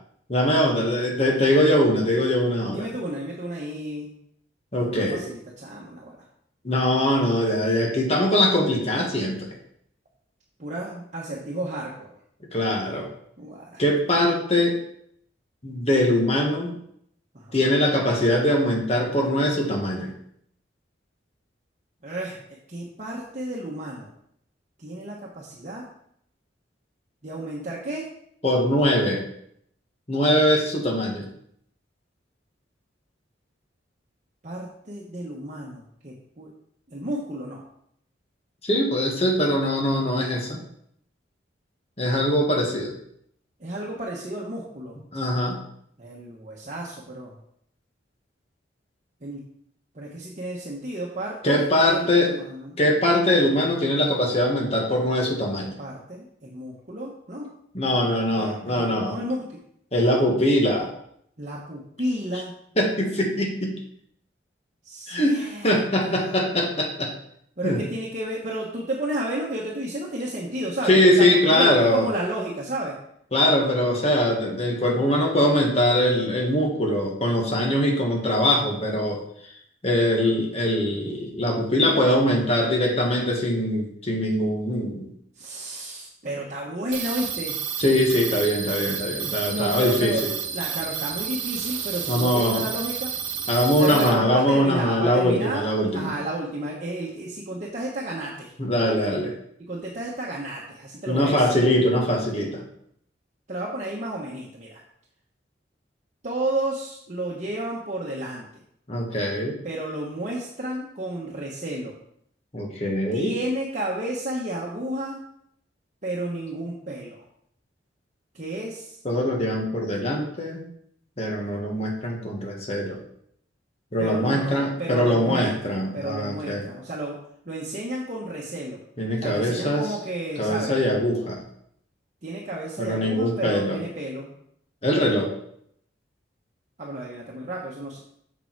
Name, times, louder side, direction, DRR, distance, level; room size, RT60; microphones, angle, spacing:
voice 1, 0.3-2.9 4.7-5.2 6.6-9.5 12.5-13.1 13.8-14.8 15.6-16.7 17.5-20.1 28.4-29.2 30.1-31.3 38.6-40.6 42.0-42.9 45.1-45.6 51.4-52.3 52.8-55.7 57.7-59.2 59.9-60.9 62.8-63.8 65.1-67.1 67.6-67.8 70.9-72.1 73.3-79.2 79.8-85.0 87.8-90.2 92.1-92.7 93.5-96.1 98.6-99.3 101.1-102.6 108.9-109.6 112.5-113.3 119.0-120.6 121.2-123.0 123.9-126.6 129.0-129.9 130.4-131.4 132.8-133.8 134.8-135.3, left 1 dB, 35° left, 0 dB, 1.5 m, -22 dB
voice 2, 2.7-4.1 4.8-6.2 10.6-12.1 13.4-13.8 17.3-17.7 22.0-22.4 22.7-24.1 24.8-25.8 27.2-28.1 34.4-36.5 36.9-37.6 43.6-45.0 46.0-47.3 49.2-49.4 49.9-52.8 55.8-57.5 58.4-59.6 61.4-62.5 64.8-65.8 66.0-66.5 67.6-72.9 81.5-82.0 85.3-87.6 89.5-93.1 93.8-95.7 95.9-98.6 99.6-101.5 103.5-104.8 106.2-108.5 109.6-111.9 113.1-115.2 116.0-117.2 118.3-119.0 124.0-127.2 127.4-128.8 129.2-130.8 132.2-134.3 136.8-138.0, right 1 dB, 40° right, -4 dB, 1.1 m, -32 dB
sound 1, 86.9-94.1, right 7 dB, 85° right, 1.0 m, -31 dB
6.8 x 6.3 x 4.6 m, 0.70 s
head